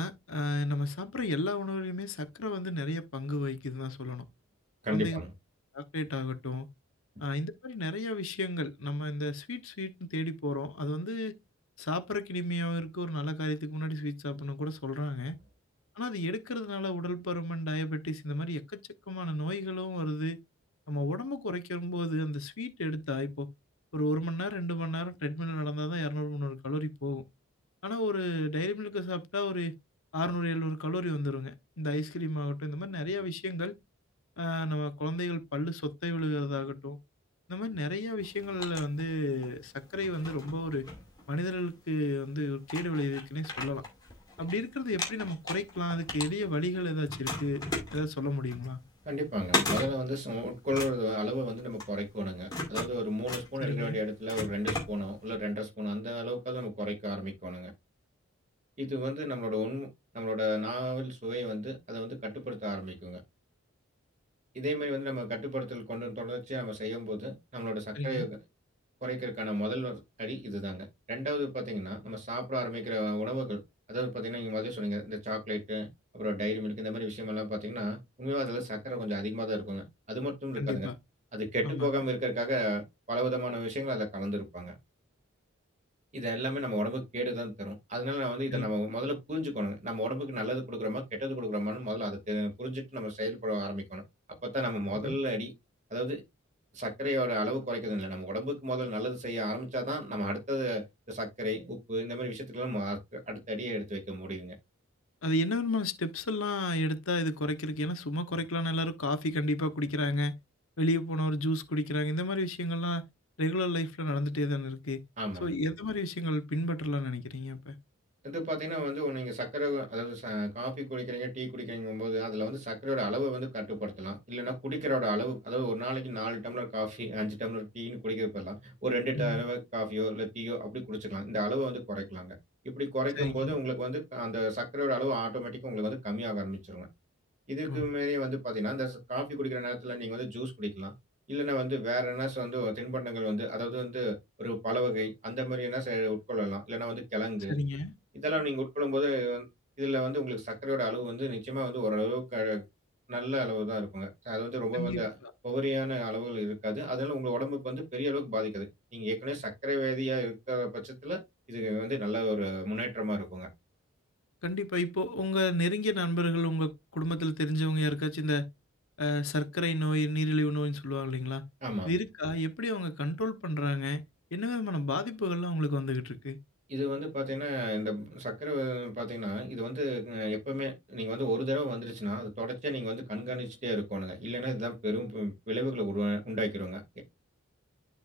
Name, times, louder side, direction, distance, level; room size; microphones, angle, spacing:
voice 1, 0.0-4.2 4.9-5.2 5.7-6.7 7.2-11.3 11.8-15.4 16.0-18.8 19.1-20.4 20.9-23.5 23.9-27.2 27.8-29.7 30.1-33.7 34.4-37.0 37.5-40.8 41.3-43.8 44.4-47.6 47.9-48.8 53.6-54.0 67.9-68.3 80.6-80.9 81.6-81.9 88.5-88.6 94.9-95.2 105.2-110.3 110.8-113.0 113.4-115.0 115.4-117.8 129.1-129.4 133.2-133.6 137.7-137.9 147.5-147.9 154.7-155.3 164.4-168.4 169.0-171.4 171.8-174.0 174.3-176.4, left 1 dB, 80° left, 1.1 m, -32 dB
voice 2, 4.8-5.3 49.1-57.7 58.8-59.9 60.1-63.2 64.5-68.4 69.0-73.6 73.9-75.9 76.1-80.9 81.3-84.8 86.1-94.0 94.4-95.5 95.9-96.2 96.7-104.5 115.2-115.6 118.2-132.3 132.6-136.9 137.5-140.9 141.3-147.6 148.1-149.5 149.8-152.6 153.1-155.1 155.4-161.2 161.5-163.5 171.6-171.9 176.7-187.0, equal, 35° right, 2.4 m, -33 dB
sound 1, 38.2-39.5 40.0-41.7 42.3-42.4 42.6-44.5 44.8-46.8 47.1-55.4, left 2 dB, 20° left, 2.5 m, -36 dB
11.0 x 5.2 x 2.6 m
head